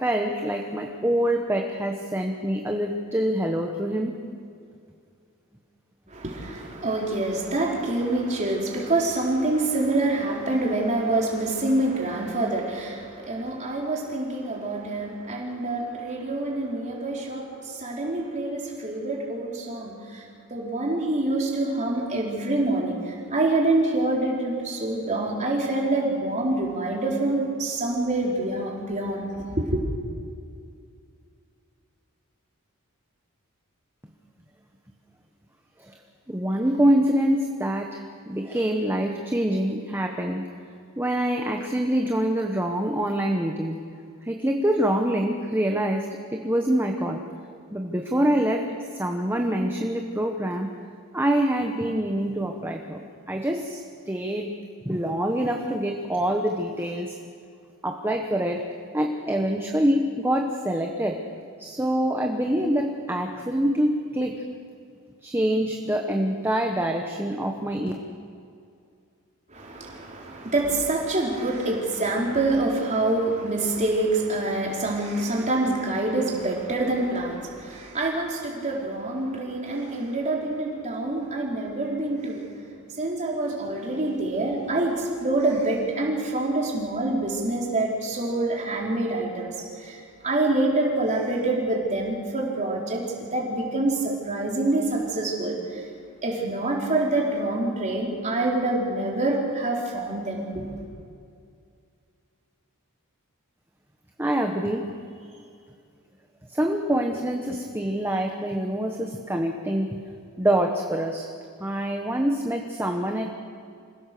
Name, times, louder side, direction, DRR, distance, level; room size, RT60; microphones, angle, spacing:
voice 1, 0.0-4.1 35.8-35.9 36.3-40.4 41.0-43.8 44.2-46.1 46.3-47.2 47.7-48.6 48.9-50.7 51.1-54.5 54.8-57.1 57.8-58.6 58.9-61.2 61.6-64.3 65.2-67.9 104.2-104.8 105.2-105.3 106.5-109.9 110.4-111.3 111.6-113.3, right 1 dB, 10° right, 2 dB, 1.2 m, -25 dB
voice 2, 6.1-20.2 20.5-29.8 69.5-82.4 82.9-95.9 96.2-100.7, right 2 dB, 35° right, -2 dB, 4.1 m, -26 dB
26.5 x 16.5 x 6.9 m, 2.3 s
head